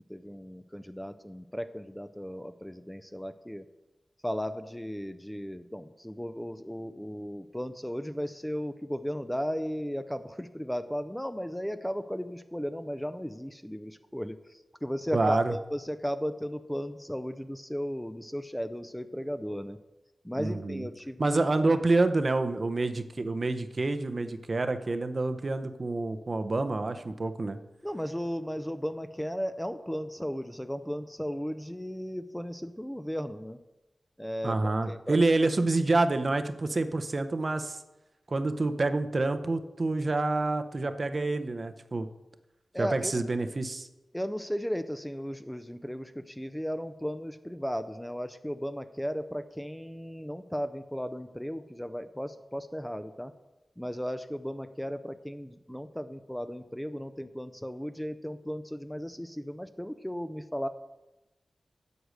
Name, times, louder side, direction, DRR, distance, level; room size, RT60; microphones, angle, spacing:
voice 1, 0.0-3.6 4.2-19.8 20.2-21.4 27.8-33.6 34.2-35.2 42.7-43.1 44.1-53.3 53.8-60.7, equal, 5° left, 10 dB, 0.4 m, -35 dB
voice 2, 15.1-15.5 20.4-20.9 21.2-27.6 34.4-37.8 38.3-42.1 42.8-43.9, right 2 dB, 40° right, 9 dB, 0.6 m, -27 dB
8.0 x 7.9 x 6.4 m, 1.0 s
wide cardioid pair, 125°, 0 cm